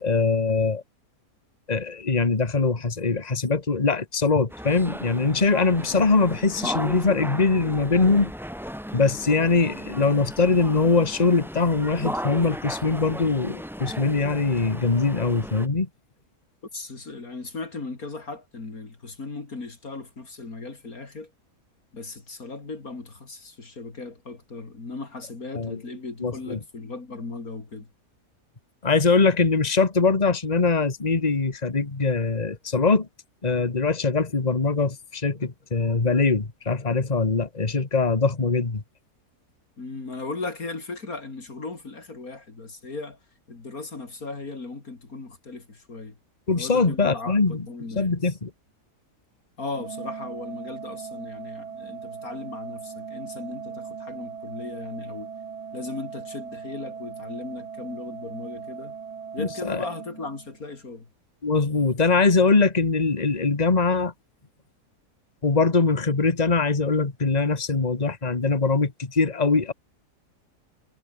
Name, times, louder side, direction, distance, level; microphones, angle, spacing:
voice 1, 0.0-0.8 1.7-8.3 8.9-15.9 25.6-25.8 26.2-26.6 28.8-33.1 33.4-38.8 46.5-47.7 48.0-48.5 59.4-59.8 61.4-64.1 65.4-69.7, left 4 dB, 25° left, 1.9 m, -22 dB
sound 1, 4.5-15.7, equal, ahead, 2.9 m, -36 dB
voice 2, 16.7-21.3 21.9-27.9 39.8-43.2 43.5-46.2 46.5-48.4 49.6-55.3 55.7-59.0 59.3-61.1, left 3 dB, 60° left, 3.8 m, -37 dB
Organ, 49.7-60.8, right 6 dB, 45° right, 1.6 m, -39 dB
omnidirectional pair, 1.7 m